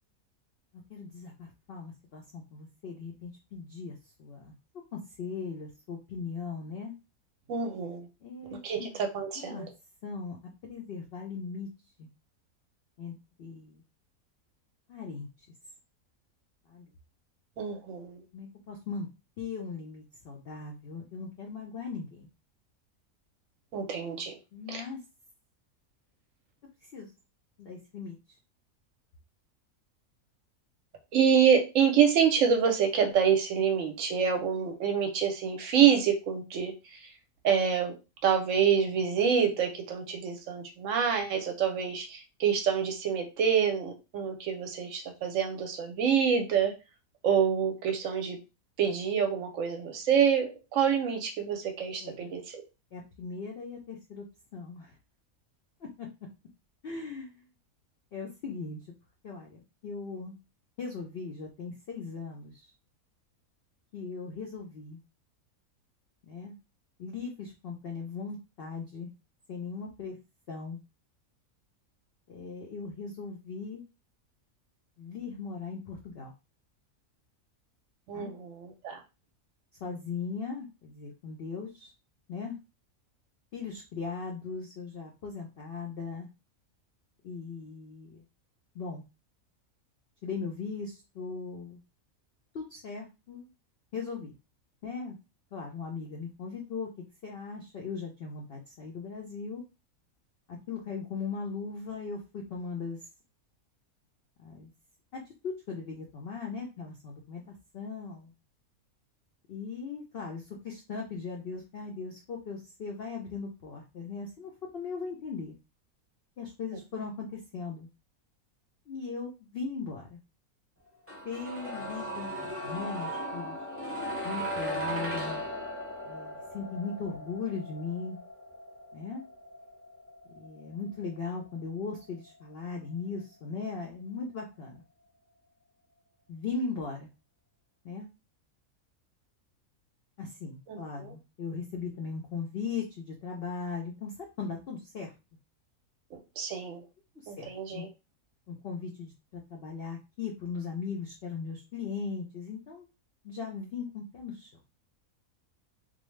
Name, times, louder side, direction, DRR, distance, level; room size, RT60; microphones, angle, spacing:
voice 1, 0.9-4.5 4.9-6.9 8.2-8.9 9.4-9.7 10.0-10.4 10.6-11.7 12.0-12.1 13.0-13.1 13.4-13.8 14.9-15.3 16.7-16.8 18.3-19.1 19.4-22.3 24.5-25.0 26.9-27.1 27.6-28.2 52.0-52.3 52.9-54.2 54.5-54.9 55.8-56.1 56.8-57.4 58.1-58.8 59.2-60.4 60.8-62.7 63.9-65.0 66.3-66.6 67.0-69.1 69.5-70.1 70.5-70.8 72.3-73.8 75.0-76.3 78.1-78.3 79.8-81.9 82.3-82.6 83.5-86.3 87.2-88.2 88.7-89.0 90.2-91.8 92.5-93.5 93.9-94.3 94.8-95.2 95.5-96.9 97.2-99.6 100.5-103.0 104.4-104.7 105.1-108.3 109.5-115.6 116.4-117.9 118.9-120.2 121.2-123.6 124.2-125.4 126.0-128.2 128.9-129.2 130.3-134.8 136.3-137.1 137.8-138.1 140.2-145.1 147.2-147.8 148.5-152.8 153.2-154.5, left 5 dB, 70° left, 0 dB, 0.5 m, -38 dB
voice 2, 7.5-8.1 8.6-9.7 17.6-18.2 23.7-24.3 24.7-24.8 31.1-37.1 37.4-37.9 38.2-46.7 47.2-48.4 48.8-52.6 78.1-79.0 140.7-141.1 146.4-146.8 147.3-147.9, right 7 dB, 70° right, 4 dB, 0.9 m, -27 dB
sound 1, 121.1-132.9 133.2-133.3, equal, 15° right, 0.4 m, -38 dB
2.6 x 2.0 x 3.1 m, 0.28 s
omnidirectional pair, 1.5 m